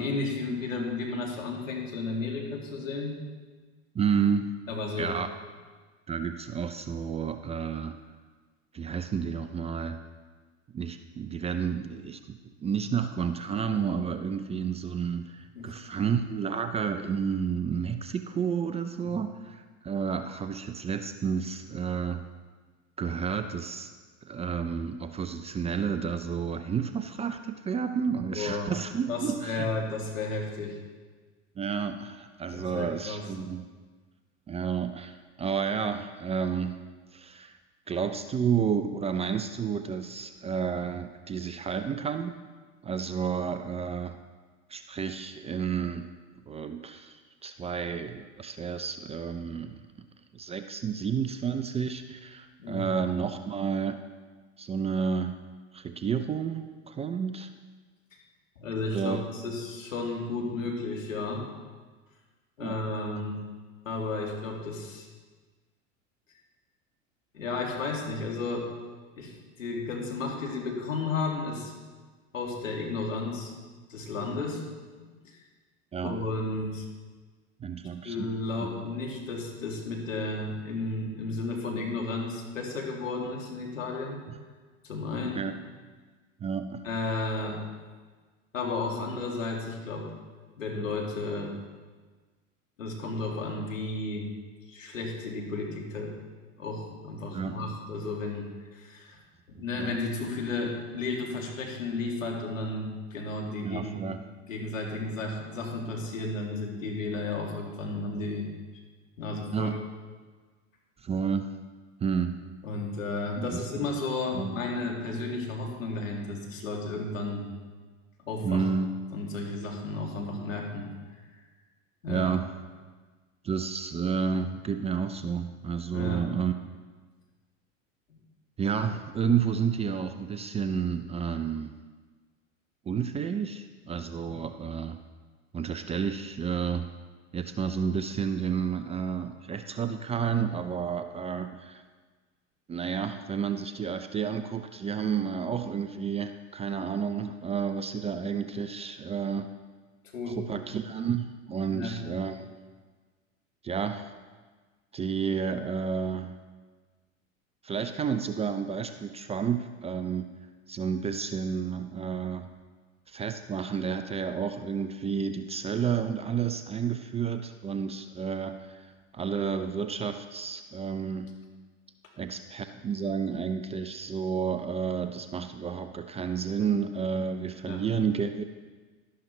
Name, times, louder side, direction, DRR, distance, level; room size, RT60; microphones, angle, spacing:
voice 1, 0.0-3.2 4.7-5.2 15.6-15.7 19.0-19.1 28.1-28.7 29.1-30.8 32.5-33.3 52.6-52.9 58.1-58.2 58.6-61.5 62.6-63.4 63.9-65.1 67.3-68.7 69.2-71.7 72.3-73.5 73.9-74.6 75.0-75.4 76.0-76.9 78.0-84.2 84.8-85.4 86.8-87.6 88.5-90.1 90.6-91.6 92.8-94.3 94.7-96.1 96.6-99.2 99.6-104.0 104.5-108.5 109.2-109.7 112.6-117.5 118.2-118.6 119.1-120.9 122.0-122.3 125.9-126.3 134.3-134.4 150.1-150.4 151.7-152.0 177.7-177.8, left 3 dB, 80° left, 0 dB, 2.4 m, -33 dB
voice 2, 3.9-4.5 5.0-5.3 6.1-8.0 8.7-10.0 10.7-22.2 23.0-23.9 24.2-29.7 31.6-33.7 34.5-36.8 37.1-37.6 37.9-42.4 42.8-44.2 44.7-46.1 46.5-49.8 50.3-54.0 54.6-55.4 55.7-57.5 58.9-59.2 62.6-62.8 75.9-76.2 77.6-78.8 84.3-84.4 85.3-85.5 86.4-86.8 97.3-97.6 99.8-99.9 103.6-104.2 109.5-109.7 111.0-111.5 112.0-112.4 113.4-113.9 114.3-114.5 118.4-118.9 122.1-122.5 123.4-126.5 128.6-131.8 132.9-135.0 135.5-136.9 137.3-141.8 142.7-149.5 150.3-152.5 153.6-154.1 154.9-156.4 157.6-160.3 160.7-162.5 163.1-168.9 169.1-171.3 172.2-178.4, right 6 dB, 15° right, 9 dB, 0.4 m, -31 dB
12.0 x 11.5 x 3.2 m, 1.4 s
hypercardioid pair, 85°, 39 cm